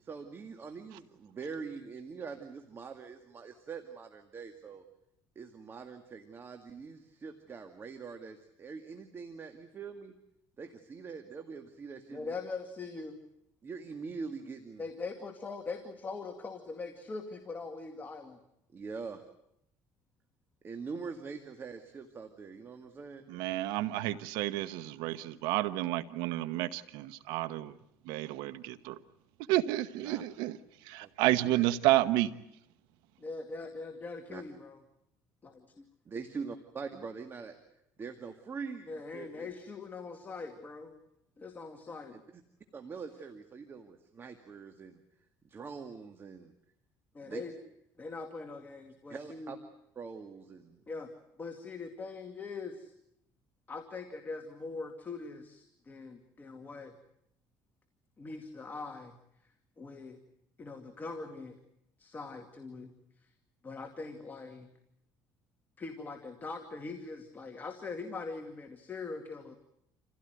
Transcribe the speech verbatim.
So these on these varied, and you know, I think this modern, it's, it's set in modern day, so it's modern technology. These ships got radar that's anything that you feel me, they can see that. They'll be able to see that shit. Yeah, they'll never see you. You're immediately getting. They they patrol they patrol the coast to make sure people don't leave the island. Yeah. And numerous nations had ships out there. You know what I'm saying? Man, I'm, I hate to say this, this is racist, but I'd have been like one of the Mexicans. I'd have made a way to get through. Ice wouldn't have stopped me. They're, they're, they're the kill you, bro. Like, they shooting on sight, bro. They not. There's no free. Yeah, and they shooting on sight, bro. It's on sight. It's a military, so you're dealing with snipers and drones and. Man, they they not playing no games. Helicopters and. Yeah, but see, the thing is, I think that there's more to this than than what meets the eye. With, you know, the government side to it. But I think, like, people like the doctor, he just, like I said, he might have even been a serial killer.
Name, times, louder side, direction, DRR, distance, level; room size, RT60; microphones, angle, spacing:
voice 1, 0.0-4.8 5.4-10.1 10.6-12.3 13.6-14.8 18.7-19.2 20.6-23.3 30.0-30.2 31.0-31.1 31.5-31.7 34.3-34.4 36.1-37.5 38.0-39.5 42.1-42.2 42.7-45.0 45.4-46.5 47.3-47.4 49.1-49.6 50.0-50.8, right 5 dB, 30° right, 6 dB, 2.1 m, -43 dB
voice 2, 12.1-13.2 14.8-18.4 33.2-34.8 35.4-35.9 38.9-40.9 41.4-42.2 47.1-47.5 48.0-49.6 50.9-51.1 51.4-52.9 53.7-56.9 58.2-59.2 59.8-60.2 60.6-61.6 62.0-62.9 63.6-64.7 65.8-69.6, left 3 dB, 25° left, 5 dB, 2.3 m, -42 dB
voice 3, 23.3-27.8 28.0-29.0 29.5-32.3, right 15 dB, 85° right, 13 dB, 1.1 m, -30 dB
28.5 x 16.0 x 9.4 m, 0.79 s
cardioid pair, 110°, 7 cm